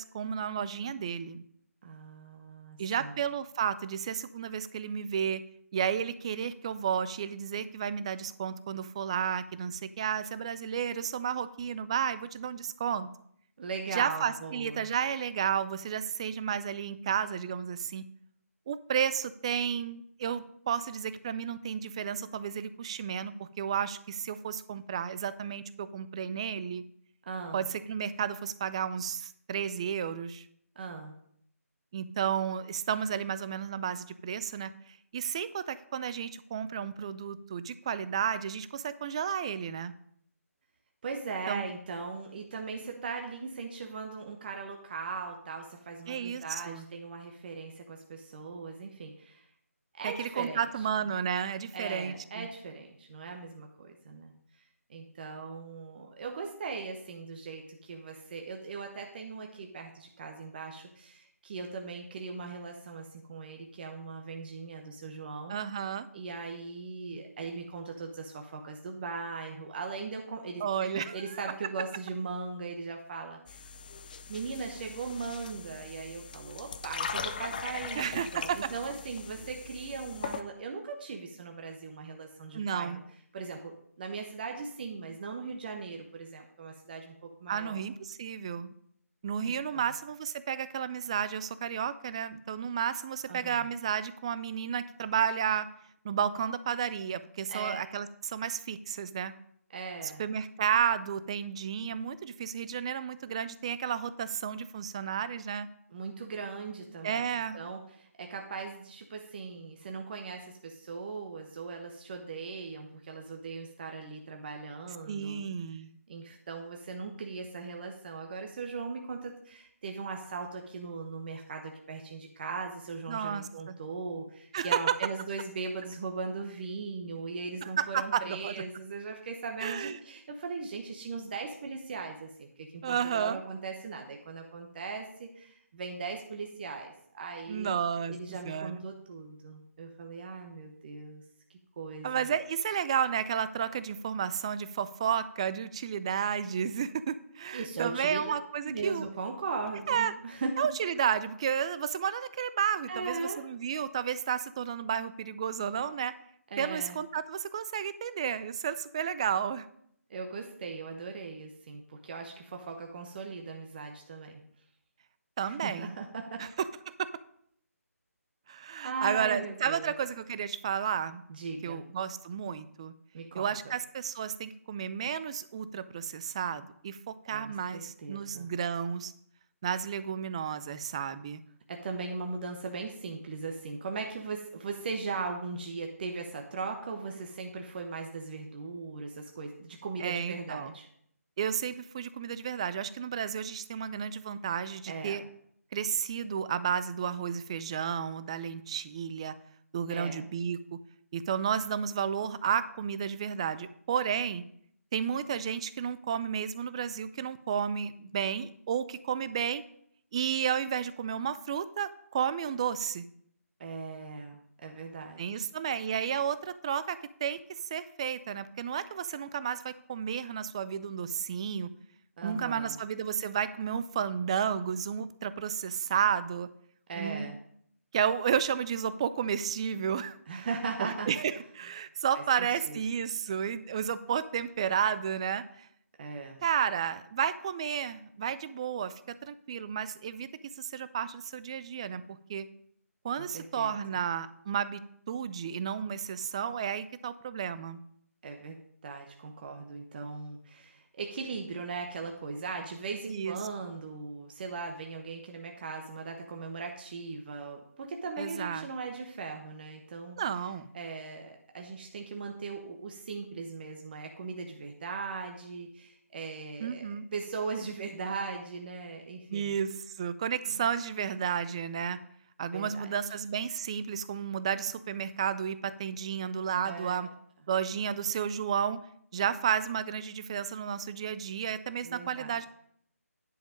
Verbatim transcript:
como na lojinha dele. Ah, E já sim. pelo fato de ser a segunda vez que ele me vê, e aí ele querer que eu volte, e ele dizer que vai me dar desconto quando eu for lá, que não sei o que, "Ah, você é brasileiro, eu sou marroquino, vai, vou te dar um desconto". Já Legal, facilita, boa. já é legal, você já se sente mais ali em casa, digamos assim. O preço tem eu posso dizer que para mim não tem diferença, talvez ele custe menos, porque eu acho que se eu fosse comprar exatamente o que eu comprei nele, pode Hã, ser que no mercado eu fosse pagar uns treze euros. hã. Então, estamos ali mais ou menos na base de preço, né. E sem contar que quando a gente compra um produto de qualidade, a gente consegue congelar ele, né. Pois Então é, então e também você tá ali incentivando um cara local, tal, você faz uma é amizade, isso. tem uma referência com as pessoas, enfim. É É aquele contato diferente. humano, né, é diferente. É, é diferente, não é a mesma coisa, né. Então, eu gostei, assim, do jeito que você eu eu até tenho um aqui perto de casa embaixo, que eu também crio uma relação, assim, com ele, que é uma vendinha do Seu João, Aham. e aí aí ele me conta todas as fofocas do bairro, além de eu com ele Olha. ele sabe que eu gosto de manga, ele já fala: "Menina, chegou manga", e aí eu falo: "Opa, então eu vou passar aí então". Então, assim, você cria uma rela eu nunca tive isso no Brasil, uma relação de bairro. Não. Por exemplo, na minha cidade sim, mas não no Rio de Janeiro, por exemplo, que é uma cidade um pouco Ah, no maior. Rio impossível. No Rio, no Então, máximo, você pega aquela amizade eu sou carioca, né, então no máximo você pega a aham. amizade com a menina que trabalha no balcão da padaria, porque são É, aquelas que são mais fixas, né. é. Supermercado, tendinha, muito difícil. Rio de Janeiro é muito grande, tem aquela rotação de funcionários, né. Muito grande também, É, então é capaz de, tipo assim, você não conhece as pessoas ou elas te odeiam, porque elas odeiam estar ali trabalhando, sim. então você não cria essa relação. Agora seu João me conta teve um assalto aqui no no mercado aqui pertinho de casa, seu João já me Nossa, contou que eram apenas dois bêbados roubando vinho, e aí eles não foram adoro. presos, eu já fiquei sabendo de eu falei: "Gente, tinha uns dez policiais, assim", porque aqui em Portugal não Aham. acontece nada, aí quando acontece vem dez policiais. Aí ele Nossa já me senhora. contou tudo. Eu falei: "Ai, meu Deus, que Ah, coisa". mas é isso é legal, né, aquela troca de informação, de fofoca, de utilidades. Isso é Também é uma utilidade coisa que mesmo, o concordo. é utilidade, porque você mora naquele bairro e talvez você É, não viu, talvez está se tornando um bairro perigoso ou não, né. Tendo esse é. contato você consegue entender, isso é super legal. Eu gostei, eu adorei, assim, porque eu acho que fofoca consolida a amizade também. Também. Ai, Agora, meu sabe outra Deus. coisa que eu queria te falar, que Diga, eu gosto muito? me Eu acho que conta. as pessoas têm que comer menos ultraprocessado e focar Com mais nos certeza. grãos, nas leguminosas, sabe? É também uma mudança bem simples, assim. Como é que você você já algum dia teve essa troca ou você sempre foi mais das verduras, das coisas de comida de É, então. verdade? Eu sempre fui de comida de verdade. Eu acho que no Brasil a gente tem uma grande vantagem de É, ter crescido à base do arroz e feijão, da lentilha, do grão de é. bico. Então nós damos valor à comida de verdade. Porém, tem muita gente que não come mesmo no Brasil, que não come bem ou que come bem e ao invés de comer uma fruta, come um doce. É, é verdade. Tem isso também. E aí é outra troca que tem que ser feita, né, porque não é que você nunca mais vai comer na sua vida um docinho, nunca mais na Aham. sua vida você vai comer um Fandangos, um ultraprocessado, um É. que é o eu chamo de isopor comestível, porque só Faz parece sentido. isso, e o isopor temperado, né. É. Cara, vai comer, vai de boa, fica tranquilo, mas evita que isso seja parte do seu dia a dia, né, porque Com quando se certeza. torna uma habitude e não uma exceção, é aí que está o problema. É verdade, concordo. Então, equilíbrio, né, aquela coisa, ah, de vez em Isso, quando, sei lá, vem alguém aqui na minha casa, uma data comemorativa, porque também a gente não exato. é de ferro, né, então, Não, eh, a gente tem que manter o o simples mesmo, é comida de verdade, eh, uhum. pessoas de verdade, né, enfim, Isso, conexões de verdade, né. Algumas verdade. mudanças bem simples, como mudar de supermercado, ir para a tendinha do lado, É, a lojinha do Seu João, já faz uma grande diferença no nosso dia a dia, e até mesmo na qualidade verdade.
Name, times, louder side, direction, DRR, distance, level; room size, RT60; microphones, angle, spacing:
voice 1, 0.0-1.4 2.8-5.4 5.7-13.1 13.9-18.0 18.7-26.8 27.5-30.4 31.9-39.9 41.5-41.7 46.1-46.9 50.0-52.5 65.5-66.1 70.6-71.2 78.0-78.7 82.5-83.0 87.5-88.7 89.2-95.7 96.0-99.3 100.0-105.7 107.0-107.6 115.1-115.9 123.1-123.8 124.5-124.9 127.6-128.5 129.6-130.0 132.8-133.4 137.5-138.2 138.4-138.8 142.0-149.1 149.9-150.1 150.6-156.1 156.6-159.7 165.4-165.9 166.4-166.5 167.0-167.1 168.5-171.2 171.6-172.9 173.3-179.1 179.6-181.4 190.0-190.7 191.4-195.2 195.7-199.3 199.7-200.6 201.1-204.4 204.9-209.6 210.1-213.1 215.2-217.4 217.7-221.7 222.2-226.5 227.0-227.3 227.9-230.5 230.8-235.7 236.4-238.9 239.2-242.0 242.3-242.5 243.0-244.8 245.1-247.8 253.1-253.4 258.2-258.7 260.2-260.7 266.6-267.1 269.3-272.0 272.4-277.1 277.5-278.8 279.1-282.5, right 8 dB, 20° right, 14 dB, 0.4 m, -32 dB
voice 2, 1.8-3.2 13.6-14.9 27.3-27.7 30.8-31.1 41.0-49.5 49.9-50.7 51.7-54.3 54.9-65.6 66.1-73.7 74.3-83.0 83.3-87.1 87.4-87.8 89.5-89.9 93.3-93.7 97.5-97.8 99.7-100.2 105.9-115.4 116.1-137.7 138.1-141.2 141.8-142.3 147.5-148.2 148.6-150.5 152.9-153.4 156.5-157.0 160.1-164.4 165.4-166.4 168.8-169.9 171.3-171.8 173.1-173.5 177.3-178.5 181.7-190.9 194.9-195.2 199.9-200.3 213.6-215.4 222.2-222.8 226.9-227.4 230.3-231.1 232.1-232.8 236.0-236.4 243.2-243.8 248.2-260.2 260.7-269.6 270.5-270.6 272.5-272.9 276.6-277.1 281.8-282.3, right 4 dB, 35° right, 3 dB, 1.0 m, -39 dB
sound 1, 73.5-80.4, left 5 dB, 30° left, 0.6 m, -40 dB
10.5 x 5.2 x 5.1 m, 0.68 s
figure-of-eight pair, 160°, 8 cm